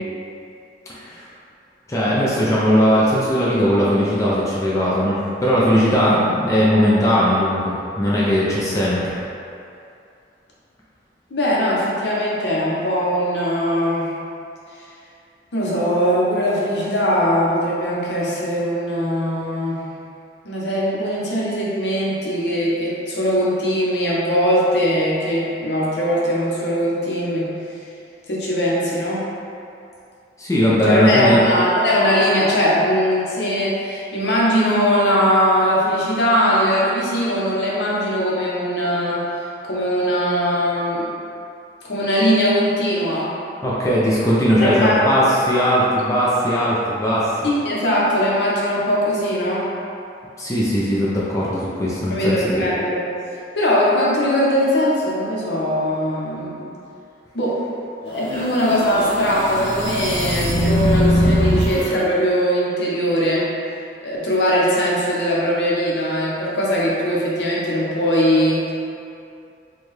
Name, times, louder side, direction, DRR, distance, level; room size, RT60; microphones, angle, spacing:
voice 1, 1.9-9.2 30.4-31.4 43.6-47.4 50.4-52.7, equal, 15° left, -8 dB, 0.5 m, -18 dB
voice 2, 11.3-14.2 15.5-19.8 20.4-27.5 28.3-29.2 30.8-39.2 39.6-41.1 41.8-43.3 44.6-45.0 47.4-49.7 52.1-53.0 53.5-56.7 57.3-57.6 58.0-63.5 64.0-68.7, equal, 70° left, -6 dB, 0.8 m, -20 dB
sound 1, 58.2-61.9, equal, 55° right, 0.9 m, -21 dB
4.5 x 2.3 x 3.1 m, 2.6 s
head